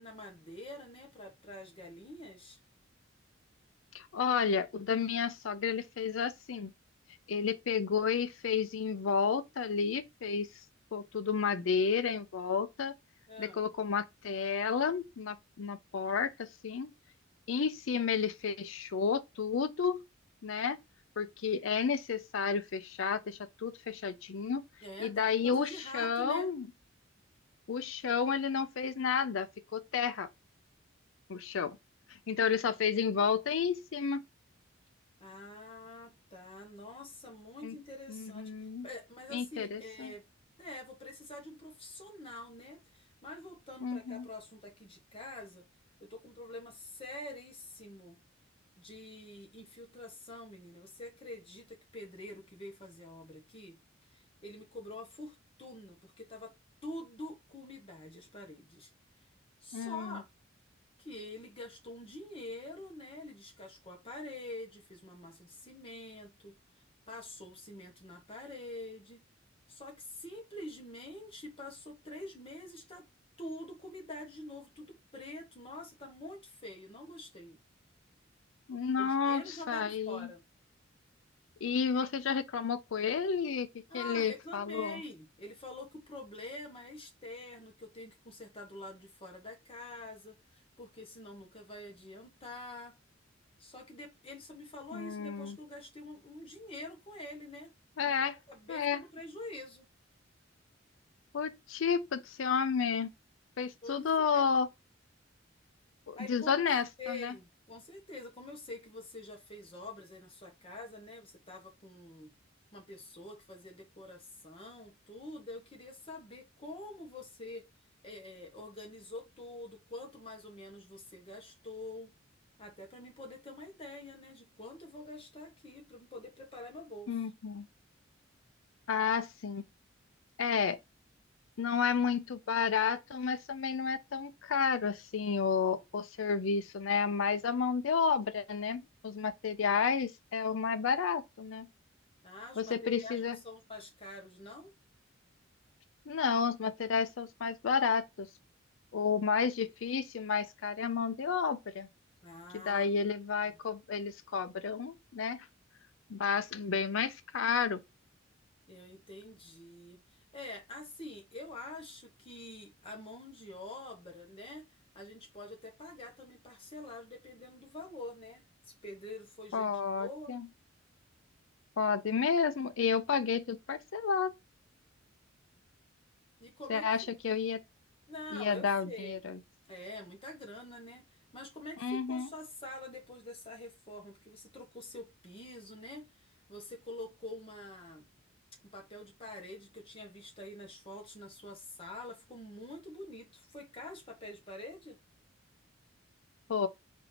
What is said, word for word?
na madeira, né, para as galinhas? Olha, o da minha sogra ele fez assim. Ele pegou e fez em volta ali, fez pô, tudo madeira em volta, daí Ah, colocou uma tela na, na porta, assim. Em cima ele fechou tudo, né? Porque é necessário fechar, deixar tudo fechadinho. E é, tem daí o coisa de rato, né? chão, o chão ele não fez nada, ficou terra o chão. Então ele só fez em volta e em cima. Ah, tá. Nossa, muito Hum, interessante. uhum. É, mas assim, é, Interessante. é, vou precisar de um profissional, né? Mas voltando para cá, para Uhum. o assunto aqui de casa, eu tô com um problema seríssimo de infiltração, menina. Você acredita que o pedreiro que veio fazer a obra aqui, ele me cobrou uma fortuna, porque estava tudo com umidade as paredes. Hum, Só que ele gastou um dinheiro, né? Ele descascou a parede, fez uma massa de cimento, passou o cimento na parede. Só que simplesmente passou três meses, está tudo com umidade de novo, tudo preto. Nossa, tá muito feio, não gostei. Foi dinheiro nossa, jogado e, fora. e você já reclamou com ele? O que que Ah, ele falou? reclamei. Ele falou que o problema é externo, que eu tenho que consertar do lado de fora da casa, porque senão nunca vai adiantar. Só que de- ele só me falou isso depois que Hum, eu gastei um, um dinheiro com ele, né? é, Acabei ficando é. no prejuízo. O tipo desse homem fez tudo Pois é. Aí como eu desonesto, né? sei, com certeza, como eu sei que você já fez obras aí na sua casa, né? Você estava com uma pessoa que fazia decoração, tudo. Eu queria saber como você é, organizou tudo, quanto mais ou menos você gastou, até para mim poder ter uma ideia, né? De quanto eu vou gastar aqui, para poder preparar meu bolso. Uhum. Ah, sim. É, não é muito barato, mas também não é tão caro assim o, o serviço, né? É mais a mão de obra, né? Os materiais é o mais barato, né? Ah, os Você materiais não precisa. são os mais caros, não? Não, os materiais são os mais baratos. O mais difícil, mais caro é a mão de obra, que Ah, daí ele vai, co- eles cobram, né? bas- Bem mais caro. eu entendi. É, assim, eu acho que a mão de obra, né? A gente pode até pagar também parcelado, dependendo do valor, né? Se o pedreiro for gente boa. Pode, pode mesmo. Eu paguei tudo parcelado. E Você como é que acha que ficou? eu ia, Não, ia eu dar o sei. dinheiro? É, muita grana, né? Mas como é que ficou Uhum. sua sala depois dessa reforma? Porque você trocou seu piso, né? Você colocou uma, um papel de parede que eu tinha visto aí nas fotos na sua sala. Ficou muito bonito. Foi caro os papéis de parede? Pô.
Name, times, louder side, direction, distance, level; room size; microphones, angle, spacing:
voice 1, 0.0-2.6 13.3-13.6 24.8-26.5 35.2-38.5 38.8-40.2 40.6-45.6 46.0-48.2 48.8-53.8 54.1-56.5 56.8-58.9 59.6-60.2 61.0-66.5 67.1-69.2 69.7-73.1 73.4-77.6 79.0-80.4 83.9-93.0 93.6-97.7 98.0-99.8 103.8-104.5 106.2-106.7 107.0-112.3 112.7-117.7 118.0-122.1 122.6-127.2 142.2-144.7 152.2-153.1 153.5-153.6 158.7-160.0 160.3-164.6 164.9-170.4 176.4-177.1 178.1-179.2 179.7-181.1 181.3-186.1 186.5-188.1 188.7-195.0, left 2 dB, 30° left, 1.3 m, -46 dB
voice 2, 3.9-6.7 7.3-10.5 10.9-12.9 13.4-16.9 17.5-20.0 20.4-20.8 21.2-24.6 25.0-26.7 27.7-30.3 31.3-31.8 32.3-34.2 37.6-37.7 38.1-38.9 39.3-40.1 43.8-44.3 59.7-60.2 78.7-80.3 81.6-83.7 83.9-85.0 94.9-95.6 98.0-98.4 98.7-99.0 101.3-103.1 103.6-104.7 106.1-107.3 127.1-127.7 128.9-129.6 130.4-130.8 131.6-141.7 142.6-143.4 146.1-148.3 148.9-151.9 152.5-155.5 156.1-157.8 169.5-170.5 171.8-174.4 176.7-177.6 178.3-179.4 181.8-182.3 196.5-196.7, left 6 dB, 85° left, 0.5 m, -31 dB
4.3 x 2.7 x 4.0 m
head